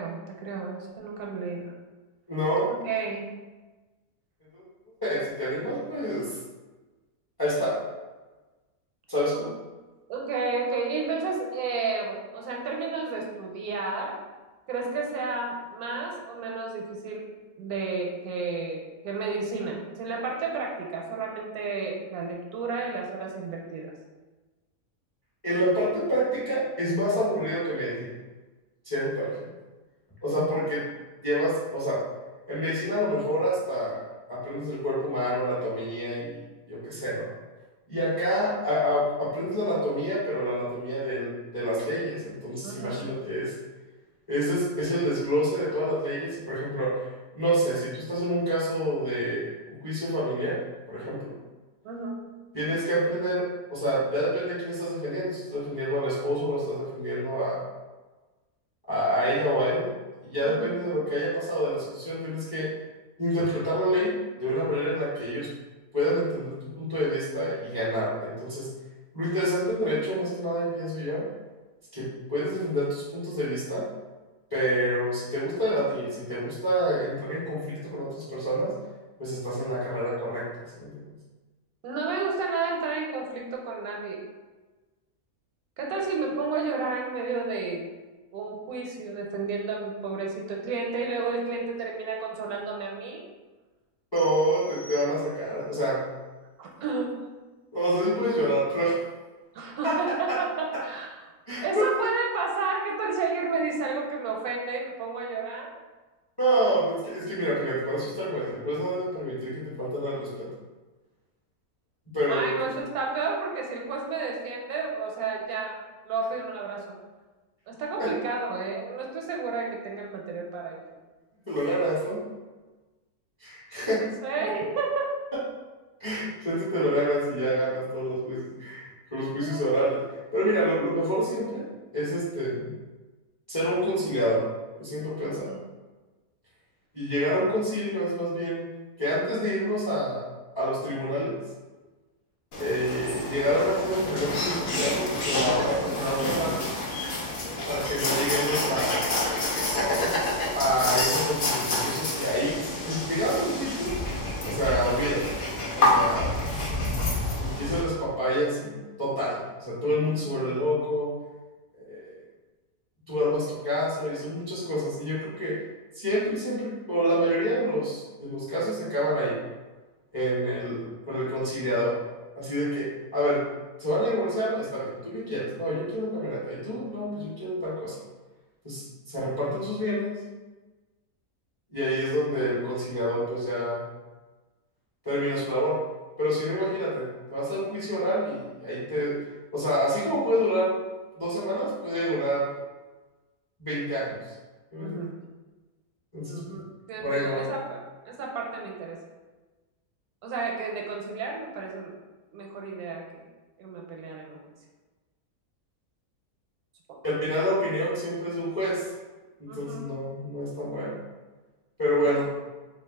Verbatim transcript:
Não, tá criança, eu nunca li. Não? Ok. É, se querem mais coisas. Ahí está. ¿Sabes tú? Ok, ok. Y entonces, eh, o sea, en términos de estudiar, ¿crees que sea más o menos difícil de que, que medicina? Sin la parte práctica, solamente la lectura y las horas invertidas. En la parte práctica es más aburrido que medicina, siempre. O sea, porque llevas, o sea, en medicina a lo mejor hasta aprendes el cuerpo humano, anatomía y yo qué sé, ¿no? Y acá a- a- aprendes la anatomía, pero la anatomía del- de las leyes. Entonces, Ajá. imagínate, es, ese es, es el desglose de todas las leyes. Y, por ejemplo, no sé, si tú estás en un caso de un juicio familiar, por ejemplo, Ajá. tienes que aprender, o sea, ya depende de quién estás defendiendo. Si estás defendiendo al esposo o estás defendiendo a, a, a ella o a él. Y ya Ajá. depende de lo que haya pasado de la situación, tienes que interpretar la ley de una manera en la que ellos puedan entender tu punto de vista y ganar. Entonces, lo interesante del derecho, más que nada, pienso yo, es que puedes defender tus puntos de vista, pero si te gusta debatir, si te gusta entrar en conflicto con otras personas, pues estás en la carrera correcta, ¿sí me entiendes? No me gusta nada entrar en conflicto con nadie. ¿Qué tal si me pongo a llorar en medio de un juicio defendiendo a mi pobrecito cliente y luego el cliente termina consolándome a mí? No, te, te van a sacar, o sea, o sea, sí puedes llorar, pero Eso puede pasar. ¿Qué tal si alguien me dice algo que me ofende y me pongo a llorar? no, pues es que, es que mira, fíjate, para eso está el juez, el juez no debe permitir que te falten al respeto. Ay, Pero, no, eso está peor porque si el juez me defiende, o sea, ya lo voy a pedir un abrazo. Está complicado, ¿eh? No estoy segura de que tenga el material para ello. te lo ganas, ¿no? No sé. Chance te lo ganas y ya ganas todos los juicios, con los juicios orales. Pero mira, lo, lo mejor siempre es este, ser un conciliador, yo siempre he pensado. Y llegar a un concilio es más bien que antes de irnos a, a los tribunales, eh, llegar a un acuerdo entre los cristianos y con la otra contraparte para que no lleguemos a, a esos conflictos que ahí, pues, si llegamos a un juicio, o sea, olvídate. O sea, empiezan las papayas y total. O sea, todo el mundo se vuelve loco, eh, tú armas tu casa y son muchas cosas. Y yo creo que siempre, siempre, o la mayoría de los, de los casos se acaban ahí, en el, con el conciliador. Así de que, a ver, se van a divorciar, está bien, ¿tú qué quieres? No, yo quiero una camioneta. ¿Y tú? No, pues yo quiero tal cosa. Entonces, se reparten sus bienes y ahí es donde el conciliador pues ya termina su labor. Pero si no, imagínate, te vas a un juicio oral y ahí te... O sea, así como puede durar dos semanas, puede durar veinte años. ¿Sí me entiendes? Entonces, Ujú. por ahí Fíjate, no va. esa, esa parte me interesa. O sea, que de conciliar me parece mejor idea que irme a pelear en un juicio. Supongo. Al final la opinión siempre es de un juez, entonces Ujú. no, no es tan bueno. Pero bueno,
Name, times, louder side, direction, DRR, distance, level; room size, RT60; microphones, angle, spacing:
voice 1, 0.0-1.7 2.7-3.3 9.3-9.5 10.1-14.2 14.7-17.3 17.6-23.9 30.3-30.6 42.6-43.0 51.8-52.2 60.4-60.8 81.8-84.2 85.8-87.8 88.3-93.3 96.6-97.2 99.5-101.1 101.6-105.7 112.3-117.0 117.7-120.8 124.0-125.2 129.4-129.7 135.3-135.6 160.3-160.6 194.8-195.2 196.2-197.8 198.0-199.0 200.2-201.9 202.3-203.3 203.6-204.4 206.9-207.0 209.5-209.9 212.0-212.2, right 4 dB, 85° right, 0 dB, 1.1 m, -32 dB
voice 2, 2.3-2.7 4.5-4.6 5.0-6.4 7.4-7.7 9.1-9.5 25.4-28.1 28.8-29.5 30.2-30.8 31.2-32.0 32.5-37.3 37.9-43.5 44.3-47.1 47.3-50.5 50.9-51.4 52.5-53.4 53.7-57.6 58.9-59.9 60.2-62.7 63.2-64.1 64.4-65.5 65.9-68.7 69.1-71.2 71.9-73.8 74.5-78.7 79.2-81.2 94.1-96.1 97.7-99.0 99.8-100.0 100.3-100.4 101.5-102.1 106.4-110.5 112.1-112.7 118.0-118.1 121.5-122.2 123.4-124.0 126.0-130.0 130.3-131.7 131.9-132.7 133.5-134.4 134.8-135.5 136.9-138.6 139.0-140.3 140.6-141.3 142.6-146.7 147.6-149.1 150.5-153.9 154.4-155.2 155.7-156.4 157.4-161.1 161.8-162.1 163.1-165.5 165.9-169.3 170.1-172.0 172.4-172.9 173.1-173.4 173.8-178.0 178.6-180.1 181.7-183.8 185.0-185.8 186.2-189.1 189.5-190.8 191.2-192.5 193.6-194.3 194.7-195.1 196.1-196.6 197.0-197.5 207.0-208.9 209.4-211.0 211.8-212.3, equal, 25° left, -9 dB, 0.6 m, -28 dB
sound 1, 94.2-95.7, right 1 dB, 90° left, 0.4 m, -48 dB
sound 2, 142.5-157.8, left 1 dB, 55° left, 0.7 m, -28 dB
2.6 x 2.3 x 3.4 m, 1.2 s
omnidirectional pair, 1.6 m